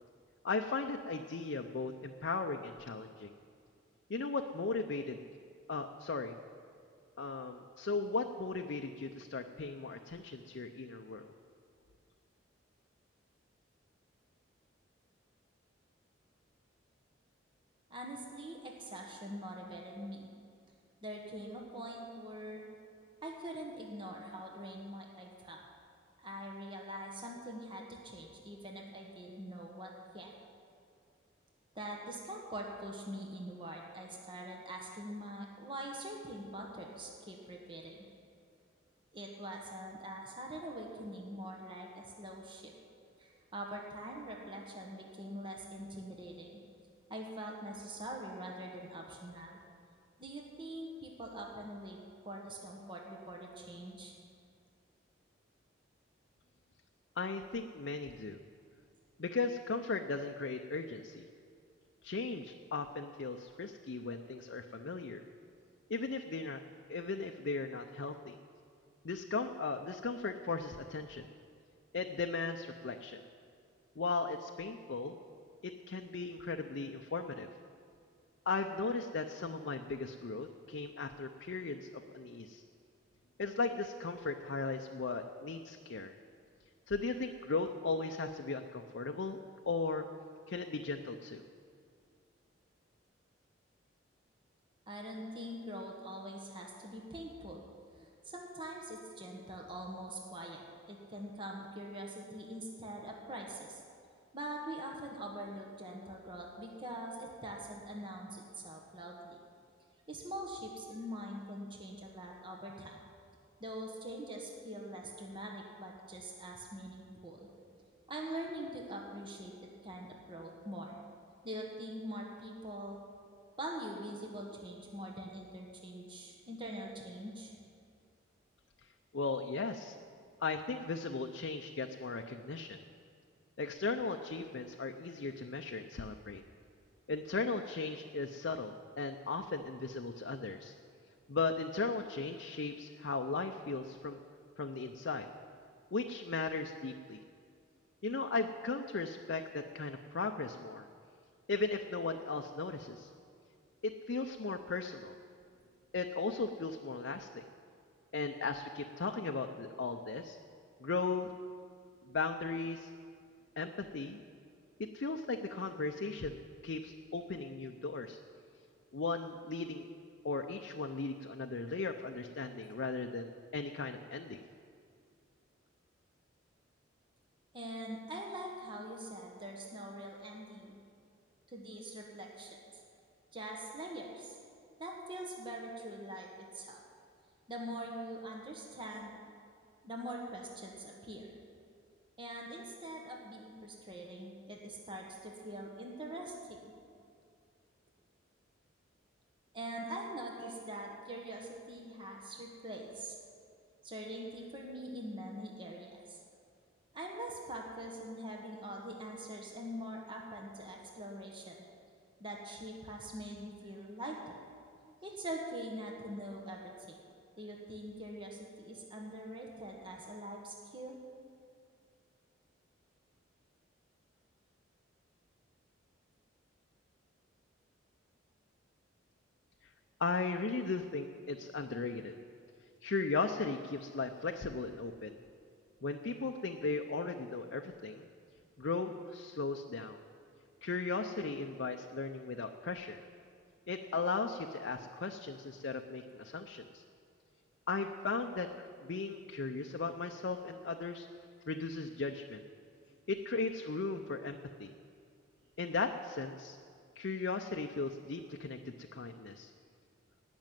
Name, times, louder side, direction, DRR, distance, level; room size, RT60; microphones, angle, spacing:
voice 1, 0.4-3.3 4.1-5.2 5.7-6.3 7.2-11.3 57.2-58.4 59.2-61.2 62.0-65.2 65.9-66.6 66.9-68.4 69.0-71.3 71.9-73.2 74.0-75.2 75.6-77.5 78.5-82.6 83.4-86.2 86.9-89.4 89.7-90.1 90.5-91.4 129.1-130.0 130.4-132.8 133.6-136.4 137.1-140.8 141.3-144.2 144.6-145.3 145.9-147.2 148.0-150.9 151.5-153.1 153.8-155.2 155.9-157.5 158.1-160.4 160.8-161.3 162.0-162.9 163.6-164.2 164.8-168.2 168.9-169.9 170.2-174.4 230.0-232.1 232.8-235.2 235.8-238.1 238.6-240.0 240.6-243.0 243.7-246.8 247.7-251.1 251.5-252.4 253.1-254.7 255.6-256.6 257.0-259.5, left 4 dB, 65° left, 4 dB, 0.6 m, -37 dB
voice 2, 17.9-20.3 21.0-22.6 23.2-25.6 26.2-30.3 31.7-37.9 39.1-42.7 43.2-46.6 47.1-49.6 50.2-52.0 52.2-54.1 94.9-97.6 98.0-103.8 104.3-109.4 110.1-113.0 113.6-117.5 118.1-119.5 119.8-121.0 121.4-123.0 123.6-127.5 177.5-180.8 181.5-182.8 183.3-184.4 184.8-186.8 187.5-189.1 189.8-191.4 192.2-196.7 199.5-203.2 203.8-206.2 206.9-211.6 212.2-214.3 215.0-217.0 217.4-221.0, right 1 dB, 25° right, 0 dB, 1.4 m, -44 dB
18.0 x 6.2 x 9.1 m, 2.2 s
head